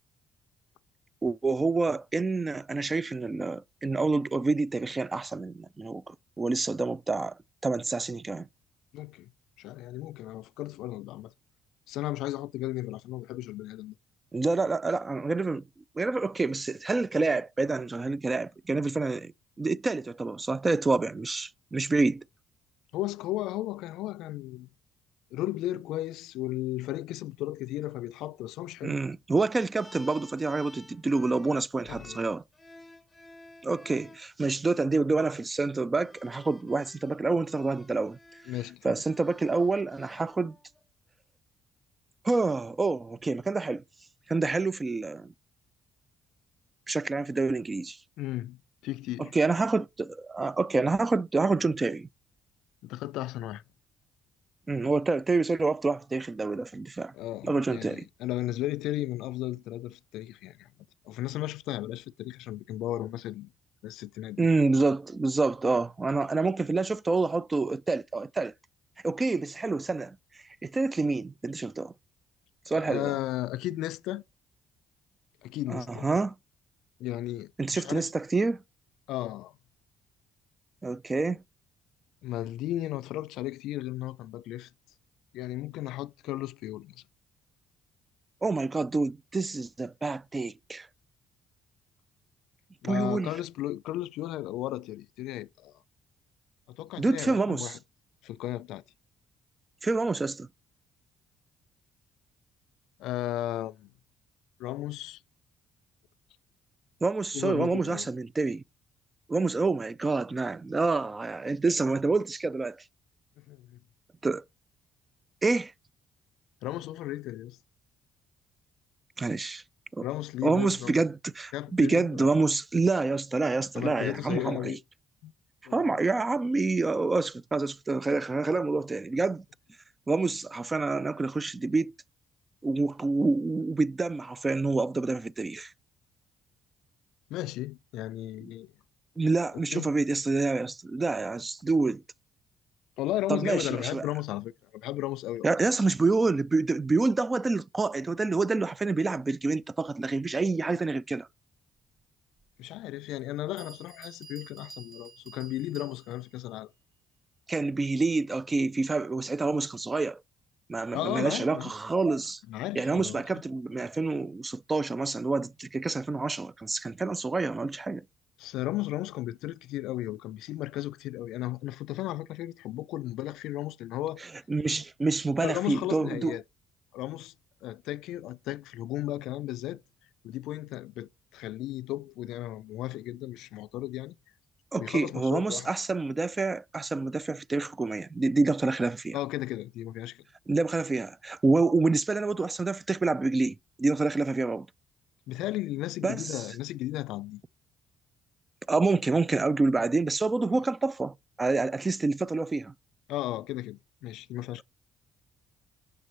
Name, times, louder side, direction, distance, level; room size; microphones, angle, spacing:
voice 1, 1.2-7.4 7.6-8.5 14.3-15.6 16.0-19.3 19.6-22.2 28.8-32.4 33.6-38.2 38.8-40.6 42.2-43.8 44.3-45.3 46.9-48.0 49.2-52.1 54.7-57.1 57.4-58.1 64.4-68.5 69.0-70.2 70.6-71.9 72.7-73.2 75.7-76.4 77.6-78.6 80.8-81.4 88.4-90.9 92.8-93.3 97.0-97.8 99.8-100.5 107.0-108.6 109.3-112.8 114.2-114.4 115.4-115.7 119.2-119.6 119.9-120.1 120.4-124.8 125.7-129.4 130.1-131.9 132.6-135.7 138.4-138.5 139.2-142.0 143.3-144.1 145.4-151.3 157.5-160.2 160.7-162.4 162.8-168.0 174.5-176.4 184.7-189.2 190.5-194.7 196.0-196.3 198.7-202.7, right 3 dB, 25° right, 0.3 m, -27 dB
voice 2, 8.9-9.3 9.6-11.3 11.9-13.9 22.9-24.7 25.3-29.0 32.0-32.3 38.5-39.0 48.2-49.4 52.8-53.6 57.1-60.7 61.0-63.5 63.8-64.5 72.7-74.2 75.4-76.1 77.0-78.1 79.1-79.5 82.2-84.7 85.3-86.9 92.8-95.7 96.7-97.8 98.2-98.8 103.0-103.9 104.6-105.2 107.3-108.1 113.4-113.8 116.6-117.6 120.0-120.9 121.5-122.3 123.8-124.8 125.2-125.3 125.7-126.0 137.3-138.7 139.7-139.9 143.0-145.7 152.6-156.7 160.9-161.7 162.5-163.2 168.4-174.2 175.4-176.4 176.9-177.3 177.6-179.8 180.2-184.2 184.8-185.7 189.1-190.2 195.3-197.4 200.5-200.6 203.1-204.6, left 15 dB, 85° left, 0.3 m, -35 dB
sound 1, 29.8-34.3 35.3-35.5 36.0-40.8, left 2 dB, 10° left, 1.0 m, -53 dB
Bell, 152.4-152.5 153.2-153.3 153.6-156.4, right 4 dB, 70° right, 2.7 m, -50 dB
6.6 x 3.1 x 5.4 m
cardioid pair, 85°, 0 cm